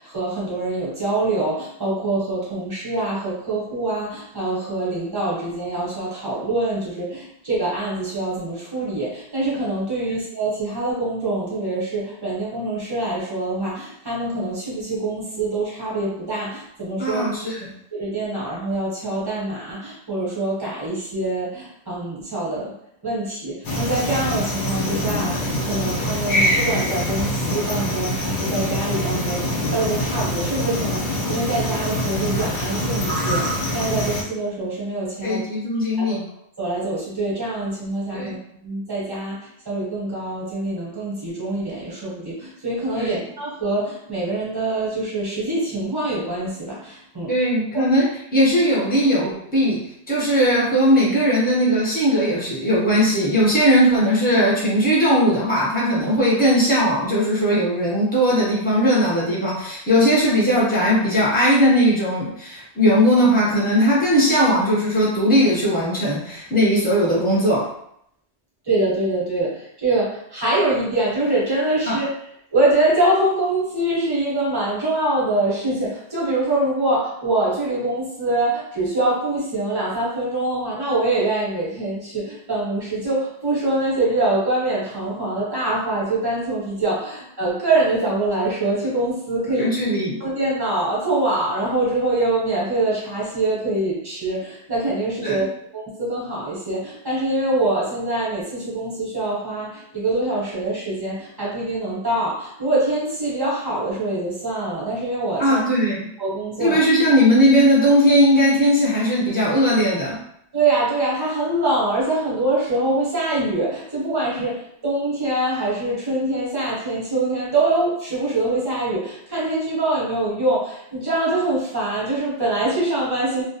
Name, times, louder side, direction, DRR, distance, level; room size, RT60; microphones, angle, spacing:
voice 1, 0.0-17.2 17.9-22.7 23.0-35.4 36.0-36.2 36.6-38.4 38.6-47.3 47.7-47.8 68.6-72.1 72.5-89.7 90.2-95.5 95.7-105.6 106.2-106.8 110.5-123.4, right 2 dB, 25° right, -6 dB, 0.8 m, -24 dB
voice 2, 17.0-17.7 35.2-36.2 38.1-38.3 42.9-43.2 47.3-49.8 50.1-67.7 71.9-72.0 89.6-90.2 95.2-95.5 105.4-106.0 106.6-110.2, equal, 10° left, -6 dB, 0.6 m, -18 dB
sound 1, 23.6-34.2, left 1 dB, 55° left, 0.7 m, -24 dB
2.3 x 2.2 x 2.7 m, 0.73 s
omnidirectional pair, 1.1 m